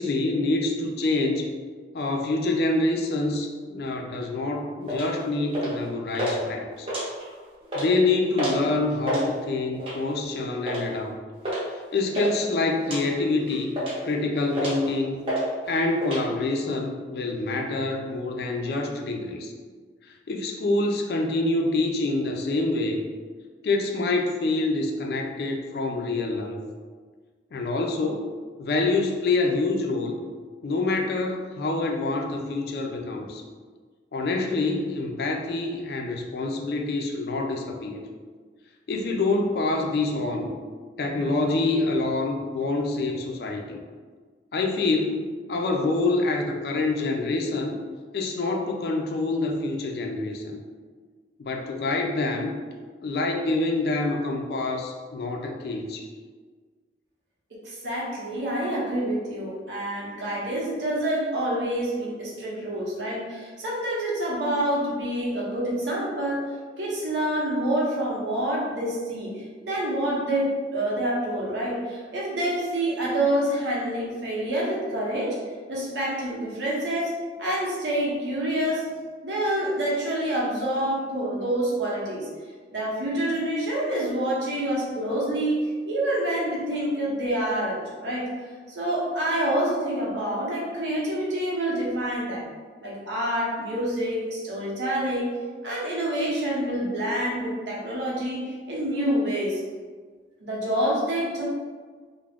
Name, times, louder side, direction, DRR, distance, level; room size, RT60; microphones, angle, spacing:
voice 1, 0.0-1.5 1.9-6.9 7.7-11.2 11.7-13.8 14.0-15.2 15.7-19.5 20.3-23.0 23.6-26.6 27.5-28.3 28.6-30.2 30.6-33.4 34.1-38.0 38.9-40.5 41.0-43.8 44.5-47.7 48.1-50.6 51.4-52.5 53.0-56.1, left 2 dB, 60° left, 2 dB, 0.3 m, -26 dB
sound 1, 4.9-5.1 5.5-5.8 6.1-6.4 6.8-7.3 7.6-7.9 8.4-8.6 8.9-9.2 9.8-10.1 10.7-10.9 11.4-11.6 11.9-12.3 12.8-13.0 13.5-14.1 14.5-14.9 15.3-15.5 15.7-16.2, right 1 dB, 30° right, 0.6 m, -29 dB
voice 2, 57.5-66.4 66.8-75.4 75.7-78.9 79.2-82.3 82.7-88.3 88.7-92.5 92.8-95.3 95.6-99.6 100.4-101.4, right 1 dB, 80° right, -5 dB, 0.8 m, -27 dB
2.3 x 2.0 x 3.4 m, 1.5 s
head